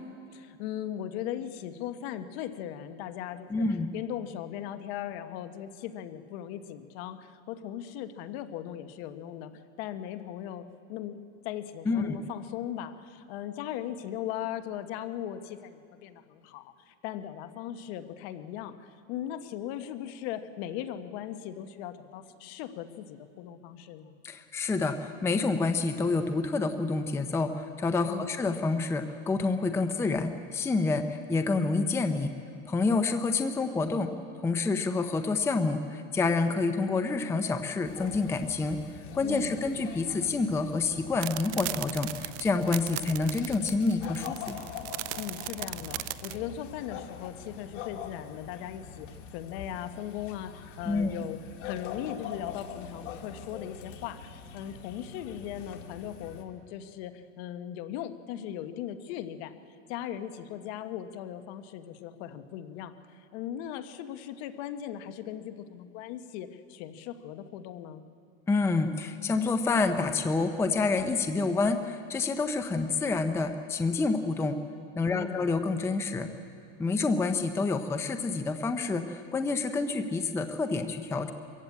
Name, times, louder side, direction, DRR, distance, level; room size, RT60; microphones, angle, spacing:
voice 1, 0.3-3.6 3.9-24.2 28.1-28.3 31.0-31.1 39.2-39.6 45.2-51.4 51.6-59.5 59.9-68.0 75.1-75.5, left 10 dB, 60° left, 10 dB, 1.3 m, -38 dB
voice 2, 3.5-3.9 11.9-12.2 24.2-32.3 32.7-34.1 34.4-38.8 39.1-44.6 50.9-51.1 68.5-74.6 75.0-76.3 76.8-81.3, left 3 dB, 5° left, 8 dB, 0.6 m, -28 dB
sound 1, 37.8-56.4, left 7 dB, 85° left, 2.4 m, -44 dB
sound 2, 41.2-46.4, right 21 dB, 50° right, 0.6 m, -36 dB
23.0 x 15.5 x 8.6 m, 2.4 s
supercardioid pair, 150°, 36 cm